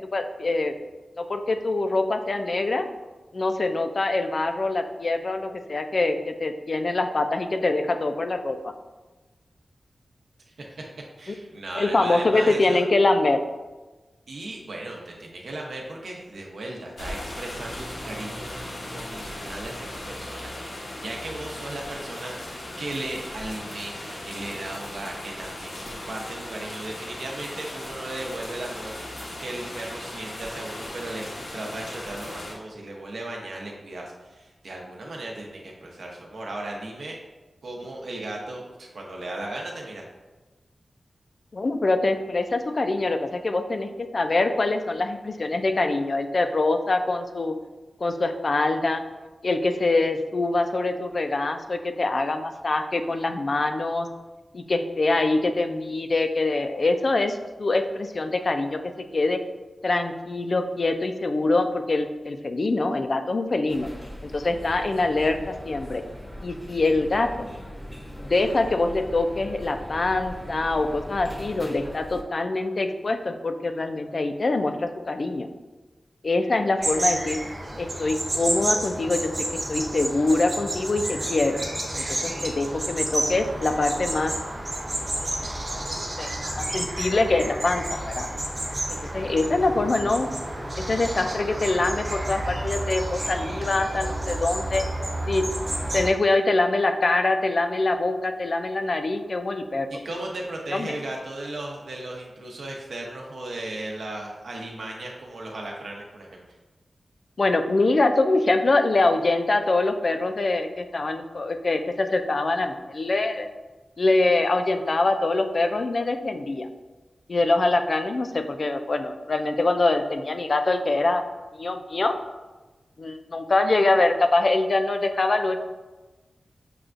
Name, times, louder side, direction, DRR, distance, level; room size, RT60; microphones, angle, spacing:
voice 1, 0.1-0.7 1.2-2.8 3.3-8.7 11.7-13.4 41.5-47.5 48.0-49.0 49.4-54.1 54.5-58.8 59.1-59.4 59.8-63.9 64.2-66.0 66.4-67.3 68.2-75.5 76.2-77.4 77.8-79.3 79.7-81.6 82.1-84.3 86.2-88.3 89.1-90.3 90.8-94.8 95.3-95.5 95.9-99.9 100.7-100.9 107.4-113.5 114.0-116.7 117.3-121.2 121.5-122.1 123.0-125.6, left 2 dB, 55° left, 7 dB, 0.3 m, -24 dB
voice 2, 10.5-10.8 11.2-12.8 14.3-29.0 29.4-37.2 37.6-40.0 99.9-106.4, right 2 dB, 85° right, -1 dB, 0.7 m, -36 dB
sound 1, 17.0-32.5, left 1 dB, 80° left, 0.9 m, -37 dB
sound 2, 63.7-72.2, left 1 dB, 15° left, 0.6 m, -40 dB
sound 3, 76.8-96.1, right 1 dB, 40° right, 1.0 m, -30 dB
6.5 x 2.3 x 2.5 m, 1.2 s
wide cardioid pair, 75°, 0 cm